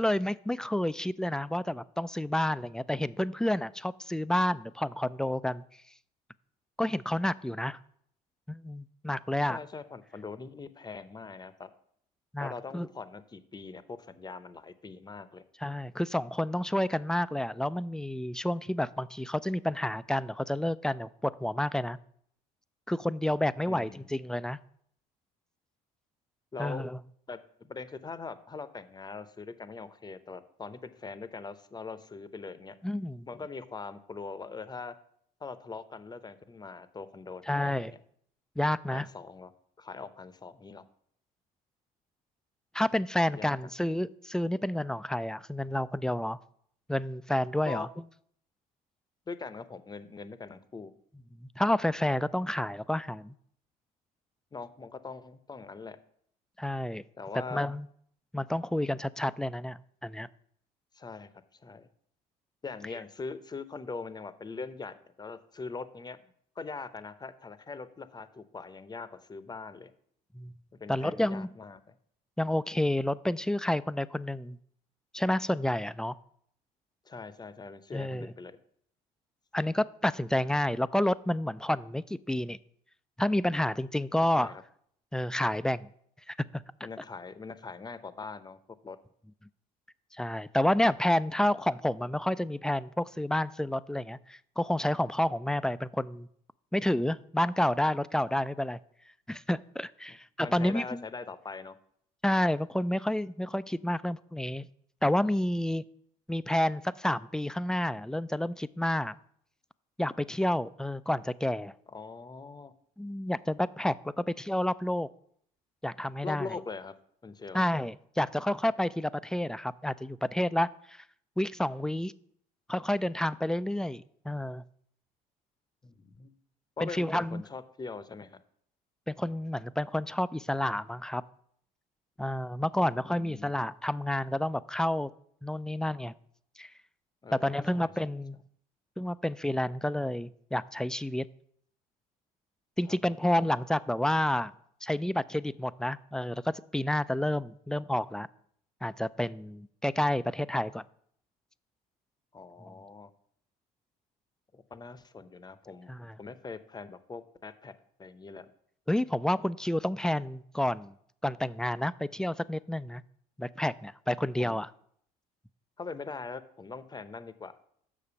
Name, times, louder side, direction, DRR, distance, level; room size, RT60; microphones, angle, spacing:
voice 1, 0.0-5.6 6.8-7.8 8.5-9.6 12.3-12.9 15.6-22.0 22.9-24.6 26.6-27.0 32.8-33.3 37.5-38.0 38.6-39.1 42.7-46.4 46.9-47.9 51.4-53.3 56.6-57.0 57.5-57.9 58.3-60.3 70.3-70.5 70.9-71.5 72.4-74.6 75.1-76.1 77.9-78.3 79.5-82.6 83.2-84.5 85.1-85.9 86.3-86.6 90.1-96.3 96.7-98.8 99.3-101.0 102.2-104.7 105.0-105.8 106.3-109.2 110.0-111.7 113.0-115.1 115.8-116.5 117.5-121.0 121.4-122.1 122.7-124.6 126.8-127.4 129.1-131.2 132.2-135.1 135.4-136.1 136.6-136.7 137.3-138.4 139.0-141.2 142.8-144.5 144.8-148.3 148.8-150.8 155.9-156.1 158.9-160.9 161.2-163.0 163.4-164.7, left 1 dB, 5° left, 16 dB, 0.3 m, -30 dB
voice 2, 9.5-11.7 12.4-15.4 23.6-24.1 26.5-26.9 27.3-32.8 33.3-35.0 35.4-38.0 38.9-39.5 39.8-40.8 43.4-43.5 47.7-47.9 49.3-50.9 54.5-56.0 57.2-57.7 60.9-61.3 61.6-61.9 62.6-66.2 66.6-69.9 70.8-72.0 77.1-78.6 84.3-84.6 86.8-88.6 88.8-89.0 100.1-101.8 111.9-112.7 116.2-116.9 117.2-117.6 125.8-126.3 126.8-128.4 132.8-133.5 137.2-137.9 142.9-143.0 152.3-153.1 154.5-157.7 158.0-158.5 164.4-164.6 165.8-167.5, left 4 dB, 20° left, 13 dB, 0.7 m, -42 dB
6.4 x 5.2 x 7.0 m, 0.66 s
hypercardioid pair, 65°, 19 cm